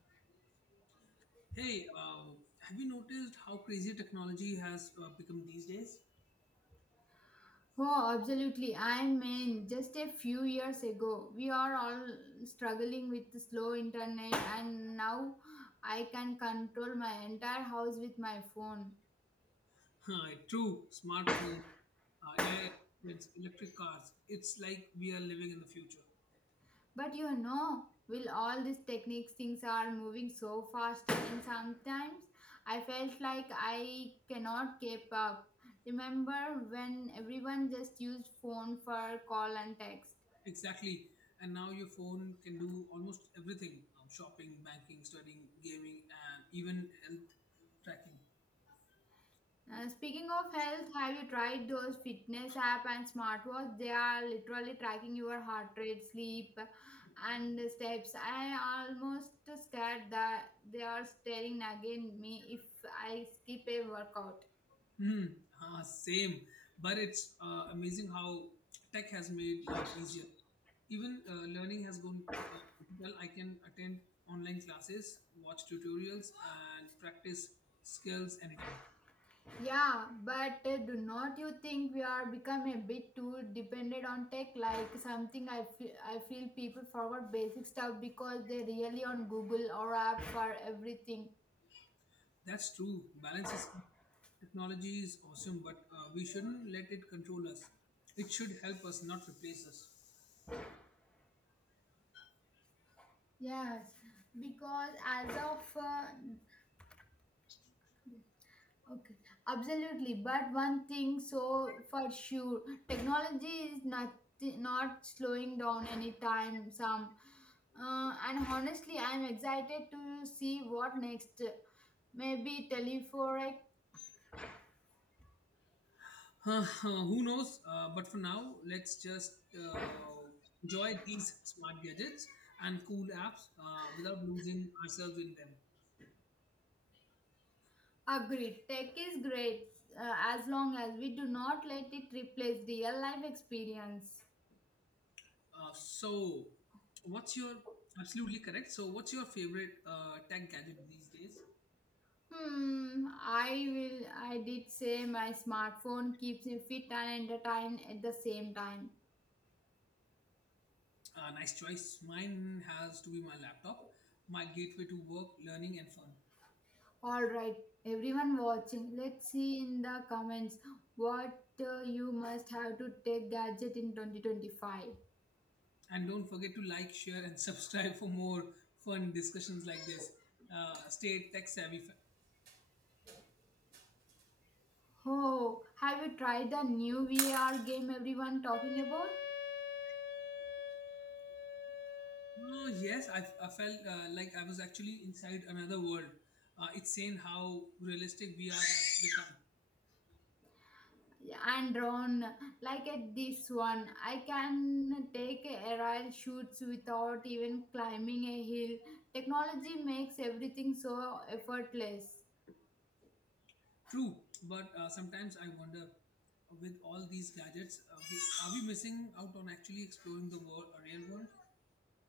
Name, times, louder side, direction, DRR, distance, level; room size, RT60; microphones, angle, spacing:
voice 1, 1.6-5.9 20.0-21.6 22.2-22.7 23.0-24.0 24.3-26.0 40.5-41.0 41.4-47.2 47.8-48.2 50.6-50.7 52.5-52.6 65.0-68.5 68.9-70.2 70.9-72.2 72.5-72.6 72.9-74.0 74.3-77.5 77.9-78.8 91.7-91.8 92.5-93.8 94.5-97.6 98.2-99.9 102.1-102.3 111.7-111.8 126.0-130.3 130.6-135.5 145.5-146.5 147.0-147.6 148.0-151.4 161.1-163.8 164.3-166.1 172.2-172.4 175.9-178.5 178.9-180.1 180.5-181.8 192.4-196.1 196.6-199.3 208.8-208.9 213.9-215.9 216.5-221.4, left 4 dB, 80° left, 7 dB, 1.3 m, -43 dB
voice 2, 7.2-18.9 21.3-21.6 22.4-22.7 26.9-40.0 49.7-64.3 69.7-70.0 72.3-72.7 78.6-78.9 79.4-91.3 93.4-93.8 100.5-100.9 103.0-103.1 103.4-106.4 108.1-108.2 108.5-114.1 114.4-121.6 122.1-123.6 124.3-124.7 129.7-130.1 133.8-134.1 136.0-136.1 138.1-139.6 139.9-144.0 147.7-147.8 151.3-151.5 152.3-158.9 167.0-167.6 167.8-175.0 180.0-180.1 183.1-183.2 185.0-189.2 200.6-200.9 201.2-212.1 213.9-214.0, left 1 dB, 5° left, 3 dB, 1.5 m, -40 dB
sound 1, 180.7-187.8, right 7 dB, 55° right, 3.9 m, -45 dB
Wind instrument woodwind instrument, 188.5-193.6, left 9 dB, 60° left, 0.6 m, -44 dB
17.0 x 14.0 x 2.6 m, 0.37 s
head